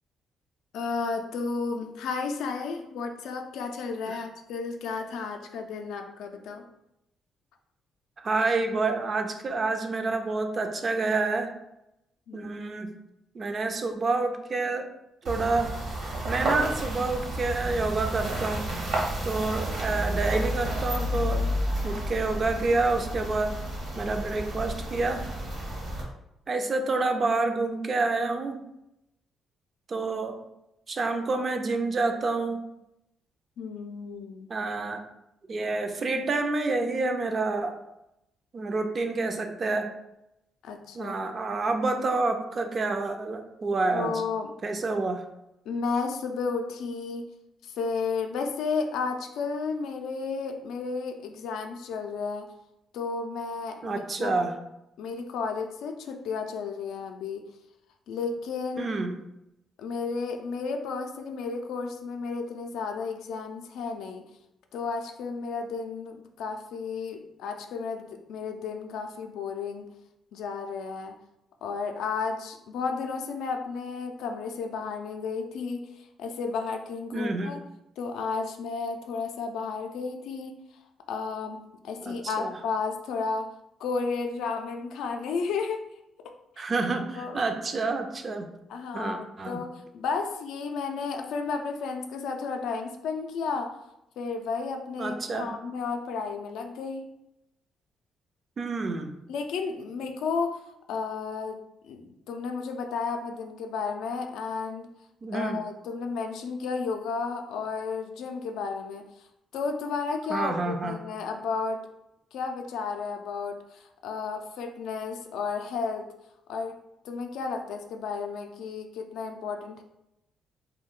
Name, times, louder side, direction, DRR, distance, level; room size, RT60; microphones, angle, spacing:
voice 1, 0.7-6.6 12.3-12.5 33.6-34.5 40.6-41.2 43.9-44.5 45.7-47.3 47.6-52.5 52.9-54.5 55.0-57.5 58.1-59.0 59.8-64.3 64.7-69.9 70.3-71.2 71.6-77.6 78.0-80.6 81.1-83.5 83.8-85.8 86.2-86.6 87.2-87.4 88.7-93.8 94.2-97.1 99.3-104.9 105.3-109.3 109.5-111.8 112.3-116.1 116.5-119.8, left 4 dB, 85° left, 5 dB, 0.3 m, -33 dB
voice 2, 8.2-11.5 12.3-12.9 13.3-14.9 15.2-15.7 16.2-18.7 19.2-21.5 21.8-23.6 23.9-25.2 26.5-28.6 29.9-30.4 30.9-32.6 34.5-35.0 35.5-37.8 38.5-39.9 40.9-44.1 44.6-45.2 53.8-54.5 58.8-59.2 77.1-77.5 82.0-82.5 86.6-88.5 88.9-89.6 95.0-95.5 98.6-99.1 105.2-105.6 110.3-111.0, right 3 dB, 40° right, 6 dB, 0.4 m, -28 dB
tires snow ice slow, 15.2-26.0, equal, 65° right, 0.9 m, -31 dB
2.4 x 2.1 x 3.6 m, 0.86 s
cardioid pair, 90°, 0 cm